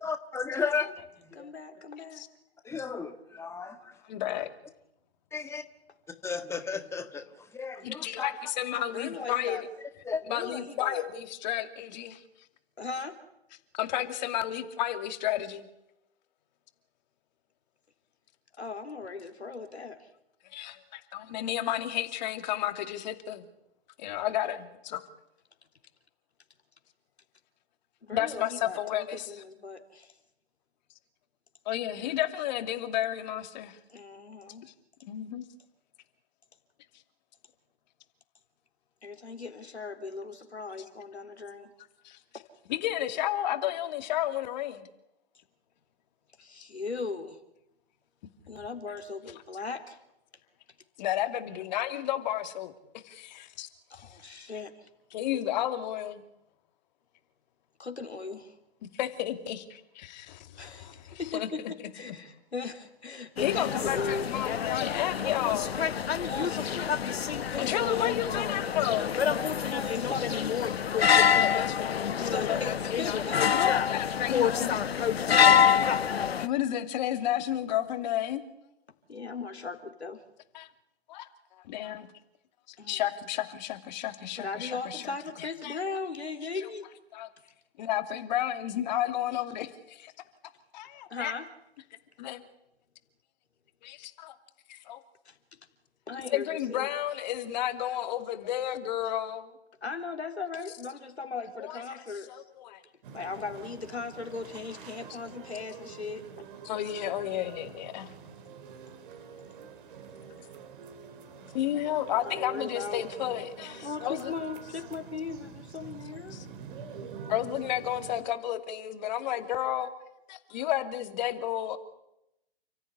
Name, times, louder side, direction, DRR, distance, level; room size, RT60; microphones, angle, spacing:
voice 1, 0.0-0.9 1.3-1.4 2.7-3.9 5.3-5.6 6.2-7.2 7.5-8.3 10.1-10.2, left 5 dB, 10° left, 8 dB, 1.8 m, -33 dB
voice 2, 1.3-2.3 8.9-9.6 10.2-11.0 12.8-13.3 18.6-20.1 28.0-30.2 33.9-34.6 39.0-41.7 46.4-47.4 48.5-50.0 53.9-54.9 57.8-58.5 60.6-64.3 65.4-65.5 66.3-66.7 67.5-68.0 68.8-69.2 69.6-70.8 72.2-73.7 74.8-75.4 75.9-76.5 79.1-80.2 82.8-83.1 84.4-86.9 91.1-91.5 95.3-95.4 96.1-96.9 99.8-102.4 103.1-106.3 112.1-113.0 113.8-116.4, left 4 dB, 85° left, 5 dB, 3.6 m, -38 dB
voice 3, 4.1-4.5 7.8-9.6 10.3-12.2 13.7-15.7 20.5-23.4 24.0-25.0 28.1-29.3 31.7-33.8 34.6-34.7 35.1-35.5 42.0-42.2 42.7-44.9 51.0-52.7 53.0-53.7 53.9-54.2 55.1-56.2 58.9-61.5 62.1-62.2 63.4-65.7 67.6-69.2 71.3-75.5 76.4-78.4 80.5-80.7 81.1-81.3 81.6-82.1 82.9-85.1 85.4-85.8 87.1-87.3 87.8-90.1 90.7-91.3 92.2-92.4 93.8-94.3 94.7-95.0 96.3-99.6 101.6-101.8 102.3-102.8 106.6-108.1 111.5-114.3 116.3-116.5 117.3-119.9 120.3-121.8, left 12 dB, 45° left, 8 dB, 2.7 m, -32 dB
sound 1, 63.4-76.5, left 8 dB, 70° left, 1.4 m, -26 dB
sound 2, 103.0-118.2, right 6 dB, 50° right, 3.6 m, -46 dB
30.0 x 14.5 x 10.0 m, 0.84 s
figure-of-eight pair, 125°, 32 cm